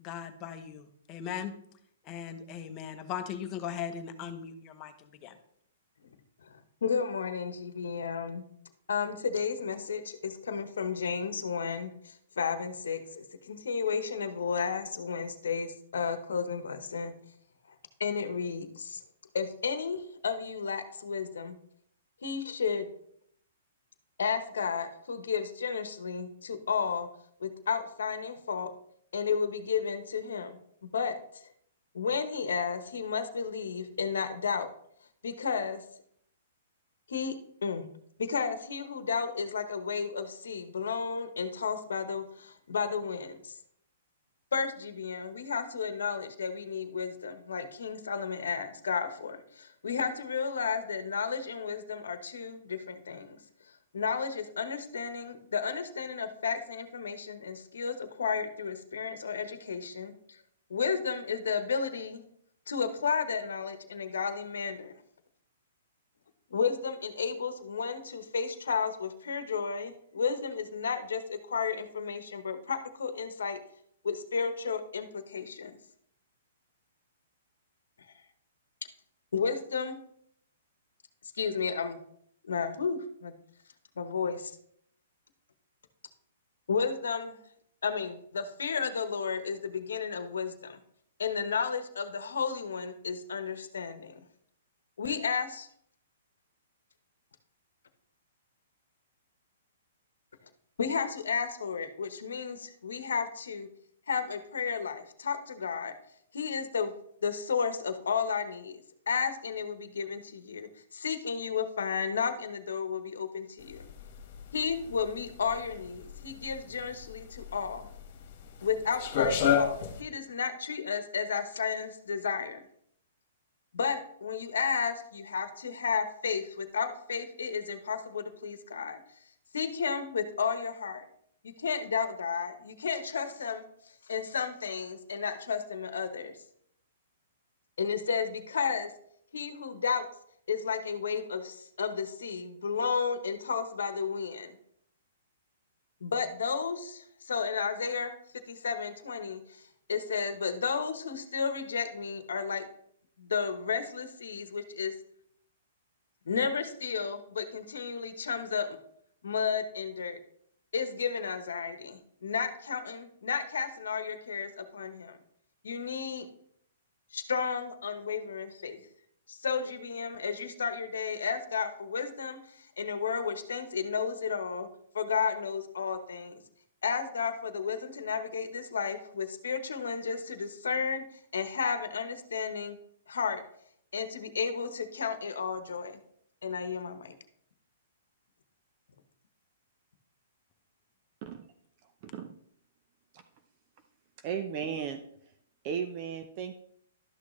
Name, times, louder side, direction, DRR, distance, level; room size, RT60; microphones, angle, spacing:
voice 1, 0.0-1.5 2.1-5.3, left 8 dB, 30° left, 7 dB, 1.0 m, -39 dB
voice 2, 6.5-8.4 8.9-17.1 18.0-19.0 19.3-21.6 22.2-22.9 24.2-27.1 27.4-28.7 29.1-31.4 31.9-34.7 35.2-35.8 37.1-37.3 37.6-37.9 38.2-43.5 44.5-53.4 53.9-60.1 60.7-62.2 62.7-64.9 66.5-73.6 74.0-75.8 79.3-80.0 81.4-82.0 82.4-83.3 84.0-84.5 86.7-87.4 87.8-90.8 91.2-94.2 95.0-95.7 100.8-103.7 104.1-105.9 106.3-106.9 107.2-113.9 114.5-117.9 118.6-122.7 123.7-129.0 129.5-131.1 131.4-133.6 134.1-136.3 137.8-138.9 139.3-140.1 140.5-144.6 146.0-148.1 148.5-149.6 149.9-152.7 153.2-154.9 156.3-158.8 159.2-160.2 160.7-165.2 165.6-166.3 167.1-168.8 169.3-174.7 174.9-176.4 176.8-181.0 181.3-182.8 183.1-183.4 183.9-186.0 186.4-187.1, left 6 dB, 85° left, 10 dB, 1.0 m, -32 dB
sound 1, 113.6-120.0, left 7 dB, 50° left, 1.5 m, -31 dB
voice 3, 192.0-192.3 193.1-193.2 194.2-195.0 195.6-196.6, right 7 dB, 40° right, 8 dB, 0.6 m, -35 dB
12.0 x 6.2 x 3.2 m, 0.68 s
hypercardioid pair, 145°, 0 cm